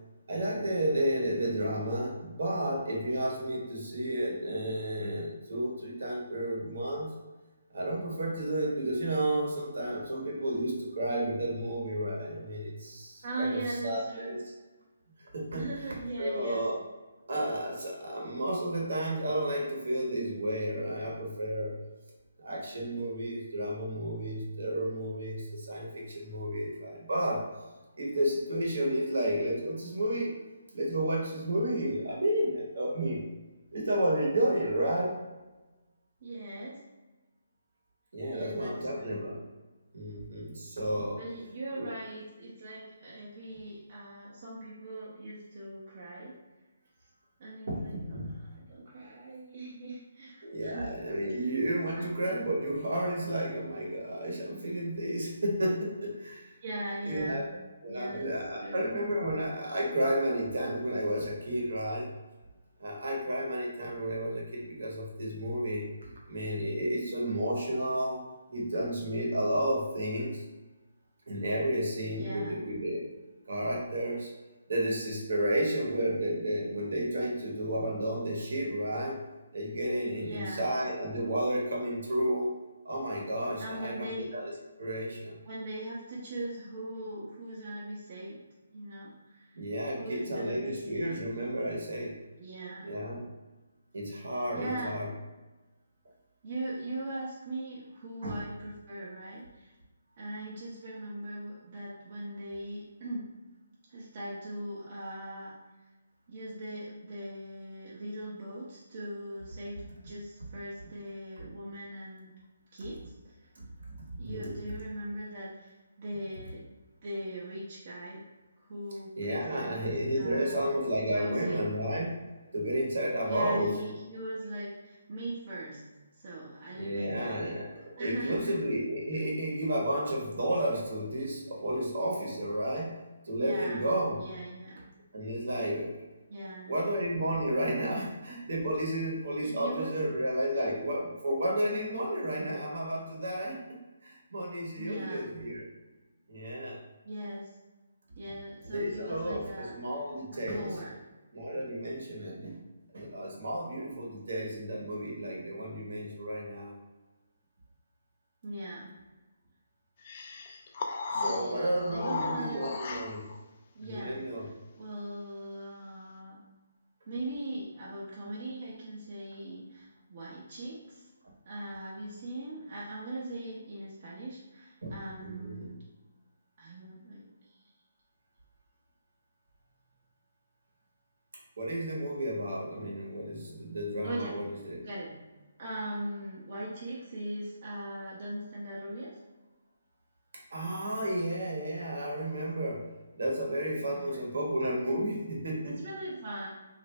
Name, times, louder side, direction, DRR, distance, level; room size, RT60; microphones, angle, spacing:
voice 1, 0.3-7.1 7.7-14.4 15.2-15.7 16.2-16.8 17.3-21.8 22.4-27.4 28.0-30.3 30.7-33.2 33.7-35.2 38.1-39.4 39.9-41.2 41.8-41.9 47.7-48.6 50.4-56.5 57.1-57.4 57.8-62.1 62.8-68.2 68.5-70.4 71.3-73.1 73.5-74.3 74.7-79.2 79.5-82.5 82.8-84.5 84.8-85.3 89.5-92.2 92.8-93.3 93.9-95.1 98.2-98.4 113.6-114.0 114.2-114.6 119.2-122.1 122.5-123.7 126.7-127.7 128.0-133.0 133.2-134.2 135.1-136.0 136.7-145.7 146.3-146.8 148.6-150.8 151.3-152.6 152.9-156.8 161.1-163.2 163.8-164.5 174.8-175.7 181.6-184.8 190.5-192.9 193.1-195.8, right 1 dB, 70° right, -1 dB, 1.0 m, -32 dB
voice 2, 13.2-14.4 15.5-16.6 36.2-36.8 38.3-39.2 41.1-46.4 47.4-51.0 51.3-51.6 51.9-52.1 56.6-57.5 57.9-58.3 58.6-58.9 72.2-72.6 80.2-80.7 83.6-84.3 85.4-88.4 88.7-89.6 89.9-91.3 92.4-93.0 94.6-95.0 96.4-99.7 100.2-103.3 103.9-105.6 106.3-112.3 112.7-113.3 114.2-116.7 117.0-118.2 118.6-119.8 120.1-120.6 121.1-121.7 123.3-125.8 126.2-128.5 133.3-133.9 134.2-134.8 136.3-136.7 139.4-140.0 144.8-145.3 147.0-147.5 148.2-149.9 150.3-151.0 158.4-158.9 161.1-162.8 163.7-166.4 167.1-171.0 171.5-175.8 176.6-177.3 184.0-184.4 184.8-185.2 185.6-189.1 193.9-194.2 195.6-196.5, right 1 dB, 40° right, -6 dB, 0.7 m, -40 dB
sound 1, 160.0-163.4, left 3 dB, 40° left, 0.3 m, -36 dB
3.2 x 2.5 x 3.1 m, 1.1 s
hypercardioid pair, 160°, 0 cm